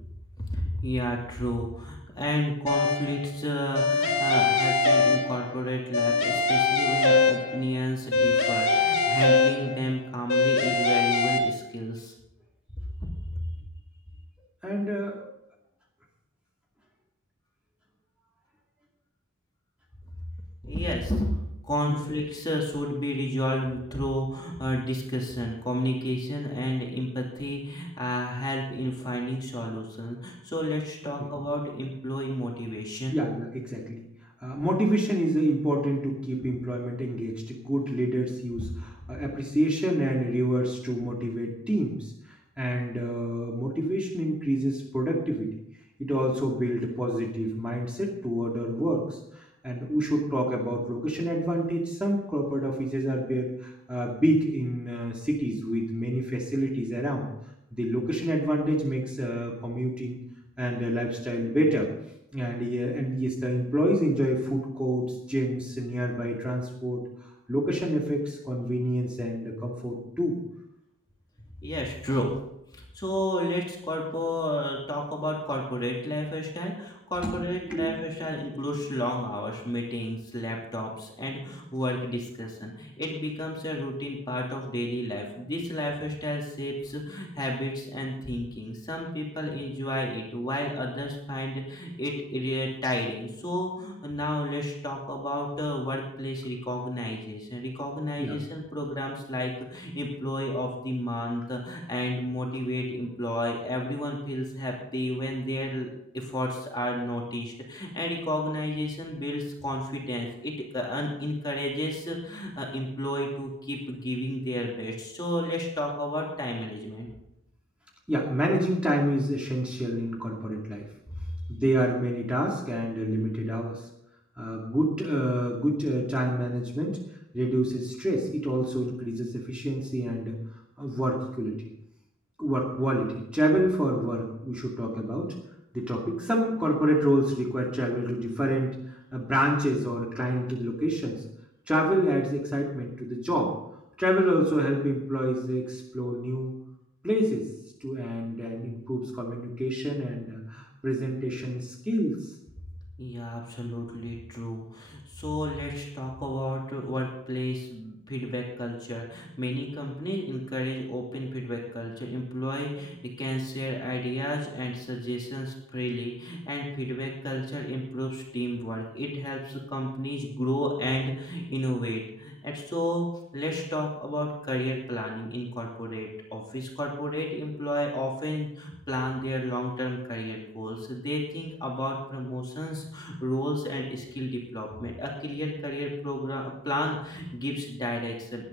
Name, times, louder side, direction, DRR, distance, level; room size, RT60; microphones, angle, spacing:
voice 1, 0.4-12.1 13.0-13.4 20.6-21.3 21.6-33.2 38.6-38.7 71.6-72.3 72.7-105.9 106.1-117.1 121.1-121.2 153.0-173.1 173.3-188.4, equal, 20° left, -1 dB, 3.0 m, -32 dB
sound 1, 2.7-3.2 3.7-5.6 5.9-7.7 8.1-9.9 10.3-11.4, left 3 dB, 70° left, 3.5 m, -22 dB
voice 2, 14.6-15.2 21.9-22.0 31.2-31.3 33.1-34.0 34.4-42.1 42.6-45.5 46.0-57.3 57.7-60.2 60.6-61.9 62.3-67.1 67.5-70.4 77.2-77.4 77.7-77.9 98.2-98.4 118.1-120.9 121.5-123.8 124.4-127.0 127.3-130.4 130.8-131.7 132.4-135.3 135.7-141.2 141.7-143.5 144.0-146.5 147.0-147.5 147.8-152.2, equal, 5° right, -3 dB, 2.6 m, -28 dB
19.0 x 12.0 x 4.0 m, 0.80 s
head